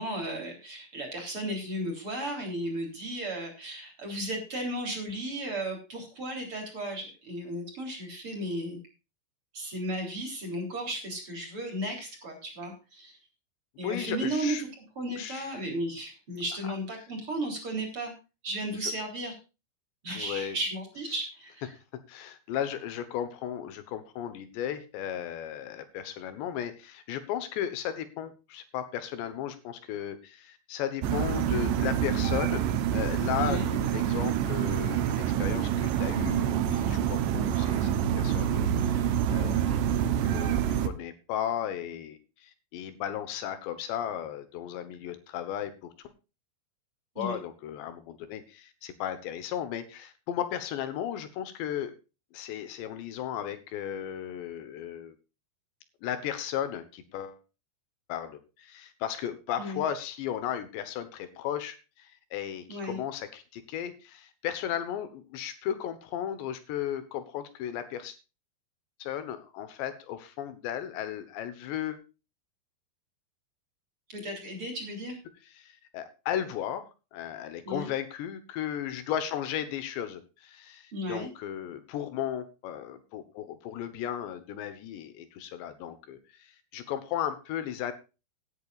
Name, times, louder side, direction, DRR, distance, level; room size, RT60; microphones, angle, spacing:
voice 1, 0.0-8.8 9.5-13.2 13.8-14.7 15.0-18.1 18.4-19.4 20.0-21.6 33.4-33.7 47.2-47.3 59.6-59.8 62.7-63.0 74.1-75.2 77.6-77.9 80.9-81.3, right 1 dB, 30° right, 1 dB, 3.9 m, -34 dB
voice 2, 13.8-14.6 15.2-15.5 20.1-20.6 22.1-32.7 32.9-45.9 47.2-51.9 52.3-55.2 56.0-57.4 58.1-68.2 69.0-72.0 75.5-76.9 77.1-87.9, left 10 dB, 75° left, 11 dB, 3.3 m, -35 dB
sound 1, 31.0-40.9, right 9 dB, 75° right, 3.0 m, -27 dB
17.0 x 10.5 x 2.5 m, 0.30 s
omnidirectional pair, 5.1 m